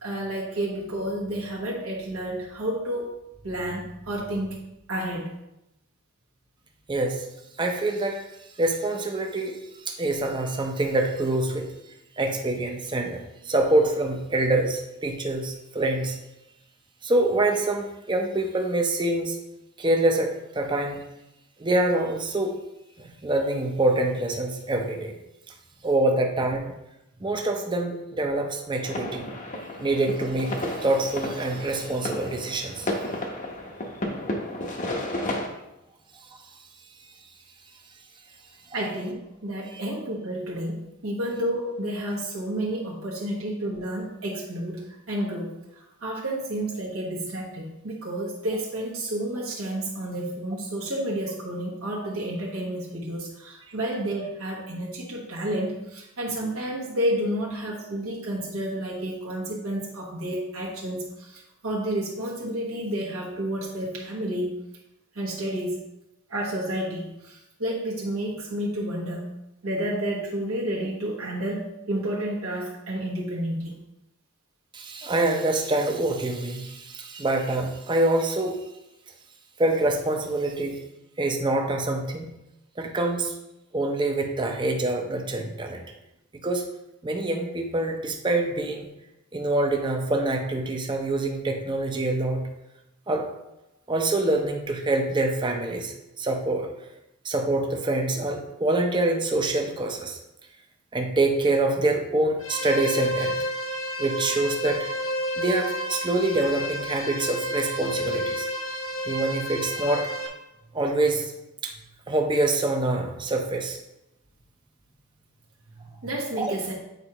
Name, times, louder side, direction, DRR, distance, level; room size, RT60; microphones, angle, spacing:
voice 1, 0.0-3.1 3.4-4.6 4.9-5.3 29.8-29.9 38.7-64.5 65.1-65.8 66.3-69.3 69.6-73.8 115.7-116.7, right 1 dB, 75° right, -4 dB, 1.2 m, -30 dB
voice 2, 6.9-7.3 7.6-8.2 8.6-9.6 9.9-11.7 12.2-13.2 13.5-16.2 17.0-19.4 19.8-21.0 21.6-22.6 23.0-25.2 25.8-26.7 27.2-29.3 29.8-32.9 39.7-39.8 74.7-78.6 79.6-80.8 81.2-82.3 82.8-83.3 83.7-85.8 86.3-86.6 87.0-88.9 89.3-92.5 93.1-93.3 93.9-96.7 97.2-100.2 100.9-103.4 104.0-104.8 105.4-108.5 109.1-110.1 110.7-111.3 111.6-111.7 112.1-113.8 116.4-116.5, right 2 dB, 20° right, 3 dB, 0.6 m, -25 dB
sound 1, 28.8-35.5, left 1 dB, 35° left, 0.8 m, -32 dB
sound 2, 102.4-110.3, equal, 70° left, 0.9 m, -30 dB
8.0 x 4.7 x 2.9 m, 0.89 s
head